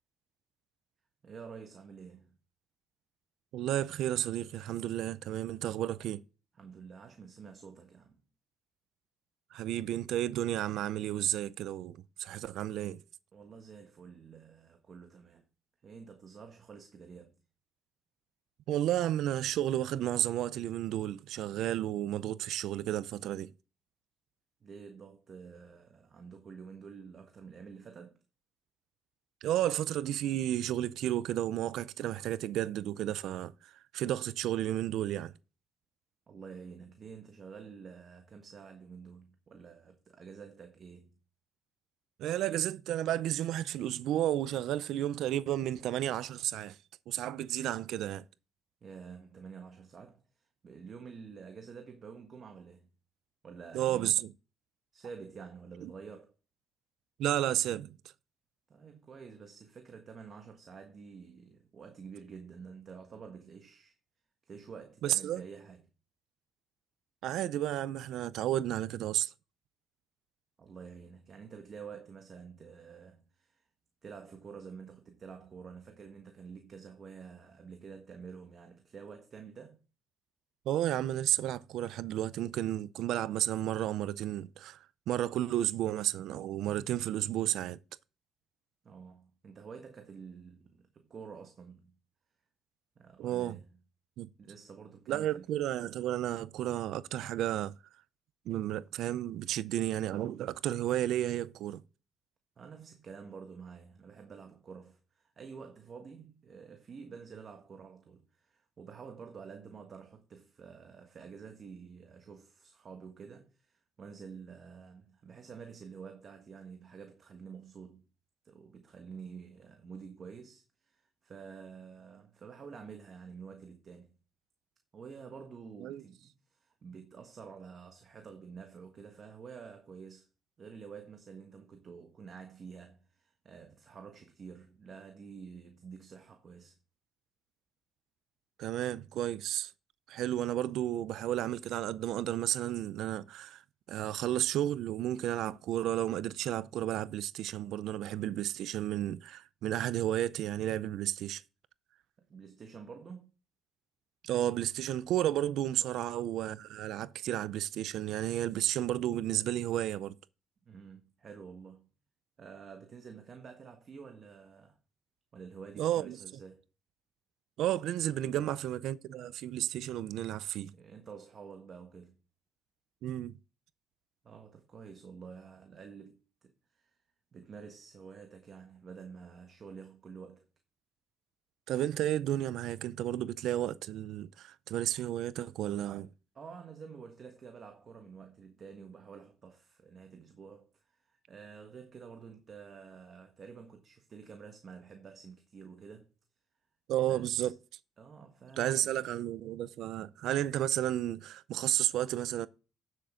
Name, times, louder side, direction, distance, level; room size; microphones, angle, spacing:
voice 1, 1.2-2.4 6.5-8.2 13.3-15.5 15.8-17.4 24.6-28.2 36.3-41.2 48.8-52.9 53.4-54.2 54.9-56.3 58.7-64.0 64.4-65.8 70.6-73.7 74.0-79.8 88.8-91.9 93.0-93.8 94.4-95.5 102.6-118.0 118.4-124.1 124.9-130.3 130.6-136.8 152.2-153.3 155.8-156.0 160.6-161.9 162.4-164.8 165.3-166.6 168.2-168.5 170.7-172.2 174.2-177.0 177.3-180.5 186.3-196.1 197.1-197.5 198.0-198.9, right 6 dB, 50° right, 1.5 m, -49 dB
voice 2, 3.5-6.2 9.5-13.0 18.7-23.5 29.4-35.3 42.2-46.8 47.1-48.2 53.7-54.3 55.8-55.9 57.2-58.0 65.0-65.4 67.2-69.3 80.7-84.8 85.1-87.8 93.2-93.6 94.2-94.3 95.1-97.7 98.5-101.8 125.8-126.0 138.6-139.7 140.1-143.6 143.9-151.4 154.2-160.2 165.8-166.2 167.6-170.7 173.0-173.4 181.7-186.1 196.9-197.5 198.6-202.5, right 12 dB, 85° right, 0.4 m, -32 dB
9.5 x 7.7 x 3.7 m
cardioid pair, 90°, 0 cm